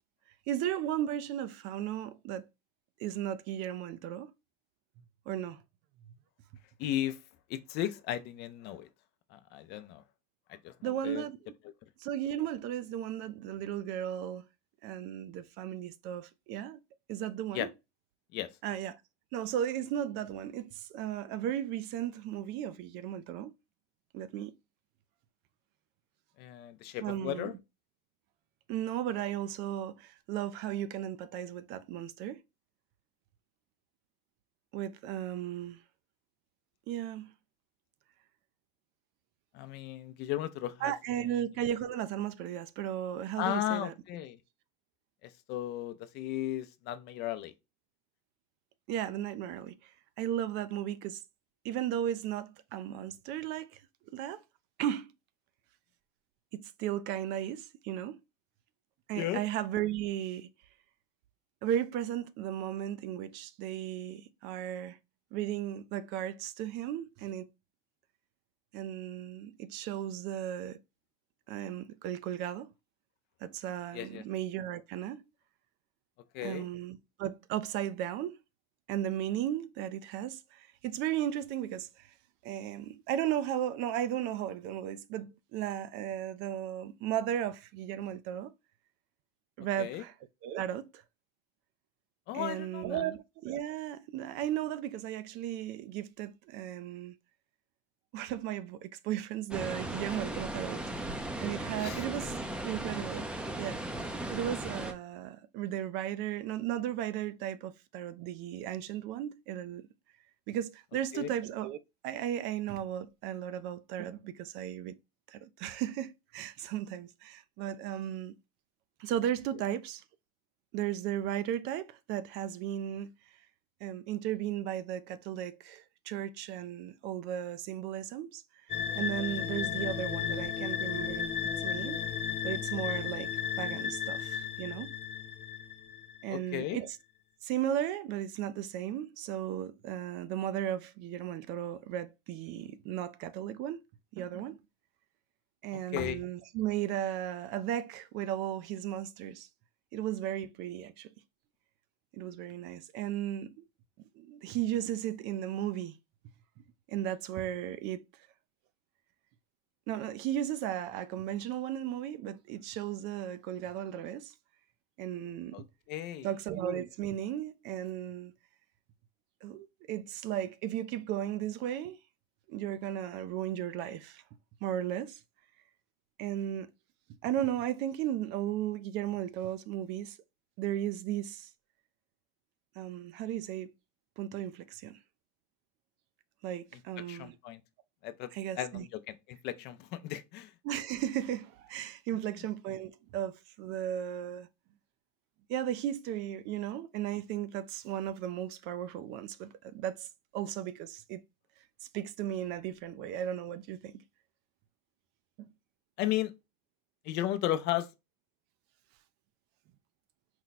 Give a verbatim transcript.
Is there one version of Fauno that is not Guillermo del Toro, or no? If it exists, I didn't know it. Uh, I don't know. I just The know one that the the poster. so Guillermo del Toro is the one that the little girl and the family stuff. Yeah, is that the Yeah. one? Yes. Ah, yeah. No, so it's not that one. It's uh, a very recent movie of Guillermo del Toro. Let me. Uh, the Shape of Water. Um, no, but I also love how you can empathize with that monster. With um, yeah, I mean, Guillermo del Toro ah, has el many. Callejón de las Almas Perdidas. Pero how do we say Ah, that? okay. Esto, das ist Nightmare Alley. Yeah, The Nightmare Alley. I love that movie because even though it's not a monster like that, it still kinda is. You know, I I Yeah. have very very present the moment in which they are reading the cards to him, and it and it shows the um, El Colgado. That's a Yes, yes. major arcana, Okay. um, but upside down, and the meaning that it has. It's very interesting because um, I don't know how. No, I don't know how it is, but la, uh, the mother of Guillermo del Toro read Okay. Okay. tarot. Oh, I don't know that. And yeah, I know that because I actually gifted um, one of my bo- ex-boyfriends the Guillermo del Toro tarot, and it had it was incredible. Yeah, it was uh, the writer, not not the writer type of tarot, the ancient one. El, because there's two Okay. types. Of, Okay. I, I I know about a lot about tarot because I read tarot sometimes, but um, so there's two types. There's the writer type that has been um, intervened by the Catholic Church and all the symbolisms. And then there's the other one that I can't remember its name, but it's more like pagan stuff, you know? And Okay. it's similar, but it's not the same. So uh, the mother of Guillermo del Toro read the not Catholic one, the other one, Okay. and he made a, a deck with all his monsters. It was very pretty, actually. It was very nice. And he uses it in the movie, and that's where it. No, no, he uses a, a conventional one in the movie, but it shows the colgado al revés and Okay. talks about its meaning. And it's like if you keep going this way, you're gonna ruin your life, more or less. And I don't know. I think in all Guillermo del Toro's movies, there is this um, how do you say punto de inflexión? Like Inflection um, point. Uh, I That's guess I'm not joking. Inflection point. inflection point of the yeah the history, you know, and I think that's one of the most powerful ones, but uh, that's also because it speaks to me in a different way. I don't know what you think. I mean, Guillermo del Toro has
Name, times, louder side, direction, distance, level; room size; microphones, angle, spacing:
voice 1, 0.5-2.5 3.0-4.3 5.3-5.6 10.8-11.5 12.0-14.4 14.8-16.8 17.1-17.7 18.6-19.0 19.3-23.5 24.1-24.5 27.0-27.5 28.7-32.4 34.7-35.8 36.9-37.3 40.8-43.9 48.9-51.2 51.6-53.8 54.1-54.4 54.8-55.1 56.5-58.2 59.1-60.5 61.6-65.0 65.3-67.5 68.7-70.8 71.5-72.7 73.4-75.2 76.4-78.4 78.9-82.1 82.4-88.5 89.6-90.1 90.4-91.0 92.3-97.1 98.1-100.8 101.4-103.8 104.3-109.9 110.5-111.8 112.0-115.0 115.3-118.4 119.0-120.0 120.7-123.1 123.8-128.4 128.9-132.0 132.4-133.3 133.6-134.9 136.2-137.0 137.4-143.8 144.1-144.6 145.6-149.5 149.9-151.1 152.1-153.6 154.2-156.0 156.9-158.0 159.9-164.3 165.0-165.6 166.2-168.3 169.4-172.0 172.5-174.2 174.6-175.2 176.2-176.7 177.2-180.2 180.6-181.5 182.8-183.7 184.2-185.0 186.4-187.4 188.3-188.9 190.6-194.5 195.5-200.1 200.3-201.2 201.9-204.0 205.4-205.5, right 11 dB, 55° right, 0.4 m, -35 dB
voice 2, 6.8-7.2 7.5-8.9 9.3-10.0 10.5-11.2 17.5-17.7 18.3-18.5 26.4-27.5 39.5-40.9 41.4-41.5 43.4-44.4 45.2-47.5 59.1-59.4 73.9-74.2 76.3-76.7 89.8-90.0 92.3-93.0 101.8-102.0 111.1-111.3 136.3-136.8 145.9-146.2 165.5-166.3 187.1-187.6 188.0-188.3 188.6-188.9 189.3-190.5 206.0-206.3 207.0-207.9, left 13 dB, 55° left, 0.6 m, -35 dB
sound 1, 99.5-104.9, right 1 dB, 5° right, 0.5 m, -37 dB
sound 2, 128.7-136.2, left 8 dB, 30° left, 1.0 m, -34 dB
4.4 x 2.2 x 4.0 m
supercardioid pair, 120°, 21 cm